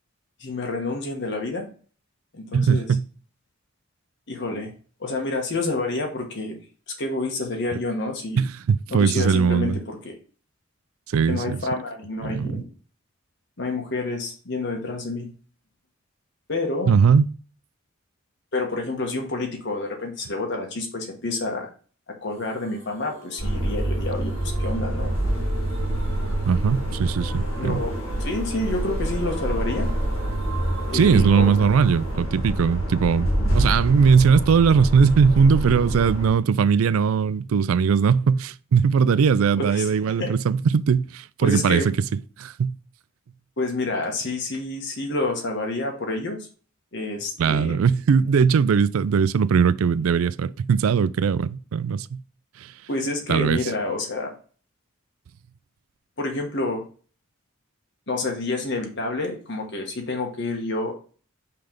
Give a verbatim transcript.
¿Y si me renuncian de la vida? Entonces, híjole. O sea, mira, sí lo salvaría porque, pues qué egoísta sería yo, ¿no? Si no lo Pues es hiciera el simplemente mundo. porque, porque Sí, no hay sí, sí. fama y no hay, no hay mujeres yendo detrás de mí. Pero, Ajá. pero, por ejemplo, si un político de repente se le bota la chispa y se empieza a, a colgar de mi fama, pues sí diría yo, ya, oye, pues qué onda, ¿no? Ajá. Sí, sí, sí. Claro. Pero sí, sí, yo creo que sí lo salvaría. Sí, es lo más Eh, normal, yo, lo típico. Tipo, o sea, mencionas todas las razones del mundo, pero, o sea, no, tu familia no, tus amigos no. No importaría, o sea, da, da pues, igual por esa parte. pues Porque es parece que que, sí. pues mira, sí, sí, sí lo salvaría por ellos. Claro. Este, De hecho, debiste, debía ser lo primero que deberías haber pensado, creo. Bueno, no, no sé. pues es Tal que, vez. mira, o sea, por ejemplo, no sé, si ya es inevitable, como que sí tengo que ir yo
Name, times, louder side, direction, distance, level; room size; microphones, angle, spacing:
voice 1, 0.4-1.7 2.3-2.9 4.3-4.7 5.0-6.6 6.9-8.5 8.9-10.1 11.3-12.7 13.6-15.3 16.5-17.0 18.5-21.7 22.1-24.3 24.6-25.1 27.6-29.9 30.9-31.7 39.6-40.3 41.4-41.9 43.6-46.5 46.9-47.8 52.9-54.3 56.2-56.8 58.1-60.9, left 2 dB, 55° left, 1.3 m, -28 dB
voice 2, 2.5-3.0 8.4-9.8 11.1-11.6 12.2-12.6 16.9-17.2 26.5-27.8 30.9-33.3 33.5-41.8 42.4-42.8 47.4-52.2 52.6-52.7 53.3-53.6, right 6 dB, 90° right, 0.4 m, -20 dB
sound 1, 22.4-33.3, right 1 dB, 65° right, 1.2 m, -42 dB
sound 2, 23.4-36.3, right 1 dB, 90° left, 2.4 m, -26 dB
5.8 x 3.4 x 5.1 m
head